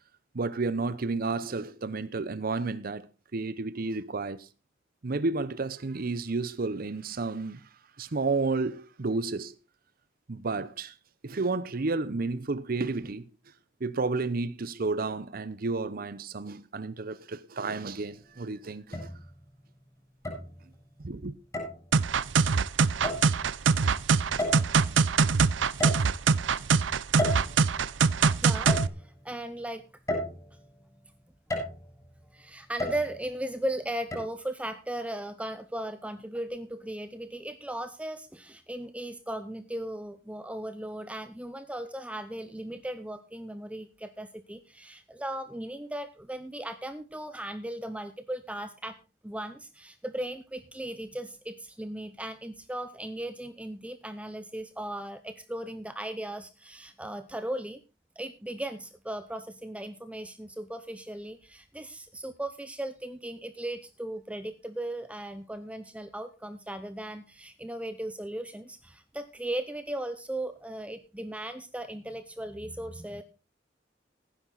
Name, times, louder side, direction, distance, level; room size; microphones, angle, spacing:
voice 1, 0.3-3.1 3.3-4.5 5.0-7.6 8.0-9.5 10.3-10.9 11.2-13.3 13.8-19.1 21.0-21.3, right 3 dB, 50° right, 0.7 m, -31 dB
sound 1, 17.8-17.9 18.9-19.5 20.2-20.9 21.5-21.9 23.0-23.3 24.4-24.9 25.8-26.5 27.2-28.0 28.7-29.3 30.1-30.8 31.5-32.0 32.8-33.4 34.1-34.2, left 1 dB, 20° left, 7.2 m, -33 dB
sound 2, 21.9-28.9, right 5 dB, 90° right, 0.6 m, -23 dB
voice 2, 28.4-29.8 32.3-49.0 49.2-57.8 58.2-73.2, right 1 dB, 5° right, 0.7 m, -37 dB
16.0 x 10.0 x 4.0 m
head